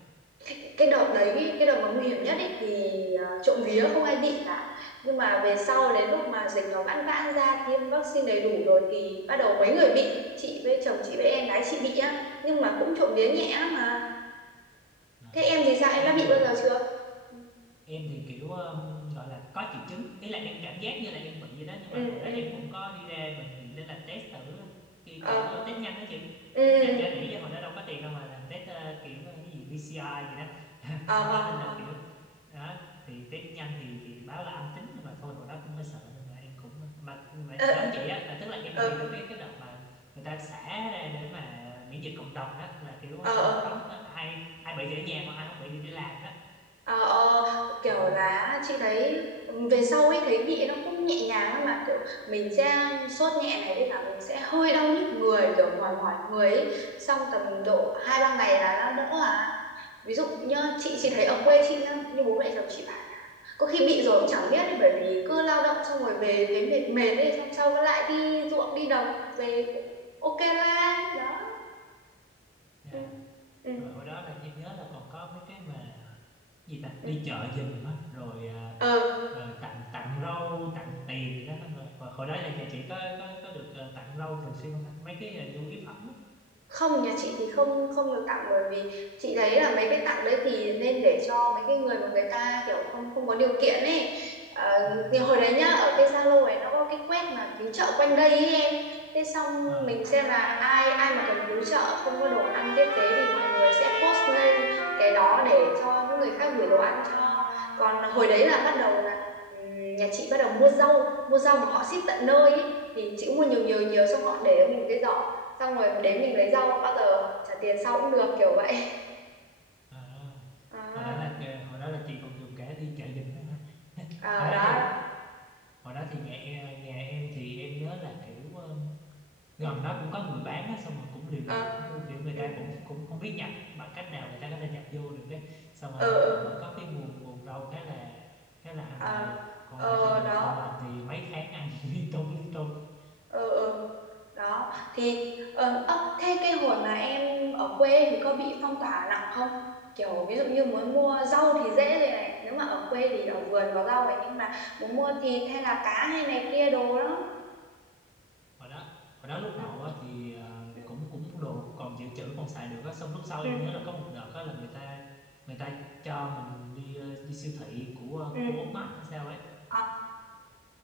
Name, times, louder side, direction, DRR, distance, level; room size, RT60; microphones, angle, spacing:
voice 1, 0.4-10.1 10.4-12.2 12.4-14.0 15.3-16.8 17.3-17.4 21.9-22.4 25.2-25.5 26.5-27.0 31.1-31.7 37.6-37.9 38.8-38.9 43.2-43.6 46.9-59.5 59.8-69.1 69.4-69.8 70.2-71.6 72.9-73.1 73.6-73.8 77.0-77.1 78.8-79.1 86.7-98.8 99.1-109.2 109.5-112.7 112.9-115.3 115.6-118.9 120.7-121.1 124.2-124.9 129.6-129.7 131.5-131.7 132.3-132.5 136.0-136.4 139.0-139.3 139.8-140.5 143.3-143.8 144.3-145.2 145.5-149.5 150.0-157.2 160.7-160.9 163.4-163.6 168.3-168.5 169.7-169.8, right 1 dB, 60° right, 0 dB, 2.6 m, -25 dB
voice 2, 16.0-16.5 17.9-24.7 25.1-26.2 26.7-32.0 32.5-39.9 40.1-46.3 48.0-48.3 61.0-61.2 72.8-73.1 73.8-76.2 76.7-78.8 79.3-86.2 94.9-95.3 99.7-100.0 119.9-120.4 120.9-123.6 124.0-124.8 125.8-128.9 129.6-138.2 138.6-139.4 139.7-142.7 158.6-158.9 159.2-165.0 165.5-169.4, equal, ahead, -3 dB, 2.4 m, -39 dB
Trumpet, 100.0-108.1, right 1 dB, 85° right, 4.8 m, -31 dB
21.5 x 19.0 x 2.4 m, 1.4 s
head